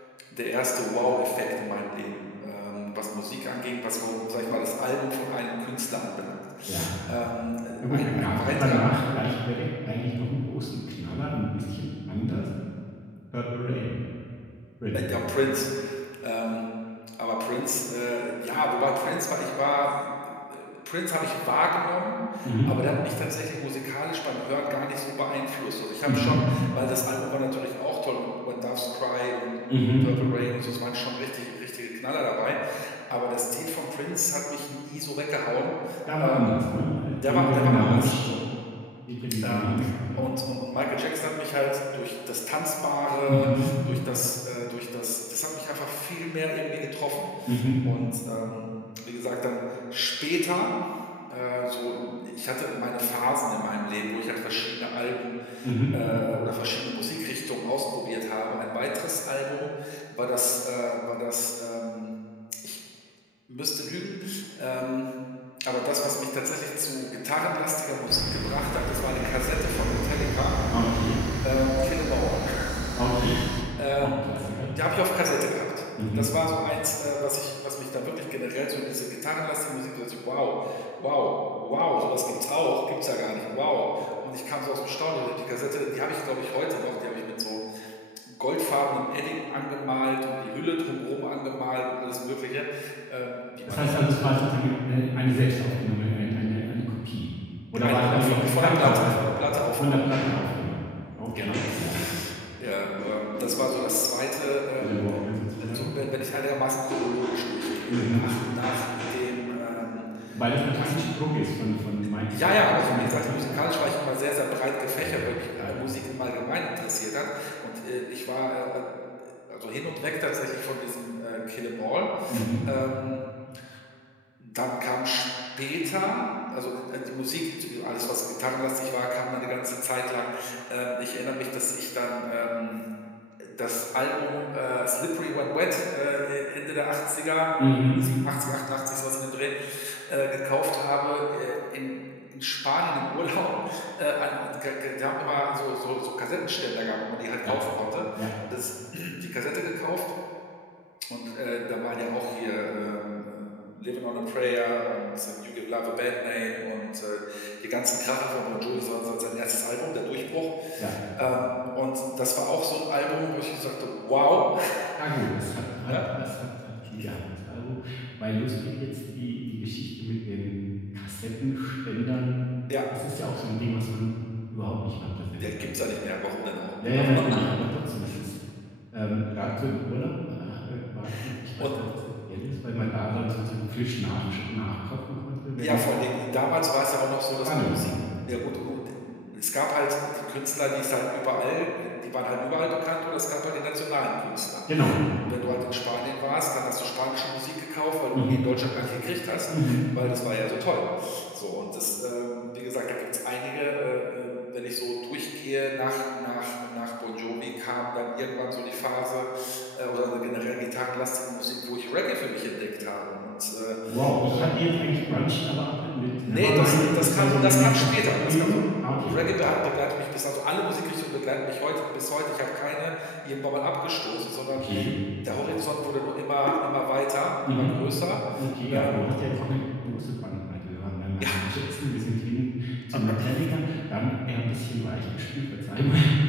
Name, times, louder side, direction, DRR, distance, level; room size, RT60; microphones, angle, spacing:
voice 1, 0.3-8.8 14.9-16.6 17.2-36.5 37.2-38.4 39.4-47.6 47.8-48.7 49.0-50.7 51.3-62.1 62.6-62.8 63.5-65.1 65.6-70.6 71.4-73.5 73.8-74.2 74.6-75.7 76.2-87.9 88.3-94.3 97.7-100.3 101.4-102.3 102.6-110.4 110.7-110.9 112.0-118.9 119.2-123.2 123.5-123.8 124.4-125.3 125.6-132.8 133.4-137.9 138.2-142.0 142.3-150.0 151.1-161.5 161.7-165.3 165.8-166.1 167.0-167.1 172.7-172.9 173.4-173.5 175.4-177.4 178.0-178.2 181.0-181.3 181.6-181.8 185.6-187.9 188.3-214.0 214.3-214.6 216.2-218.6 219.0-224.9 225.2-229.2 231.2-231.5 232.9-233.4, left 1 dB, 45° left, 1 dB, 0.9 m, -29 dB
voice 2, 7.8-12.5 13.3-13.9 14.8-15.0 22.4-22.7 26.0-26.4 29.7-30.1 36.1-38.3 39.1-39.8 40.1-40.3 43.3-43.7 47.5-47.8 55.6-55.9 70.7-71.2 73.0-73.4 74.2-74.7 76.0-76.2 93.7-97.3 97.7-98.9 99.8-100.8 101.2-102.0 104.8-105.9 107.9-108.2 110.3-112.4 112.9-113.6 115.0-115.2 115.6-115.8 122.3-122.6 137.6-138.0 148.2-148.3 160.8-160.9 165.0-166.3 166.6-167.2 167.5-168.5 168.8-168.9 169.1-170.5 170.9-172.3 173.0-174.1 174.5-175.5 176.8-177.6 177.9-178.3 178.9-181.8 182.3-185.0 185.2-185.8 187.4-188.0 194.7-195.0 198.1-198.4 199.5-199.8 213.9-216.8 217.1-217.6 218.2-219.2 224.6-224.9 227.5-227.7 228.4-236.1, equal, 15° left, -7 dB, 1.4 m, -27 dB
sound 1, 68.1-73.6, right 1 dB, 70° right, 0.8 m, -30 dB
sound 2, 99.2-111.4, equal, ahead, 1.7 m, -37 dB
9.2 x 5.2 x 4.2 m, 2.2 s
head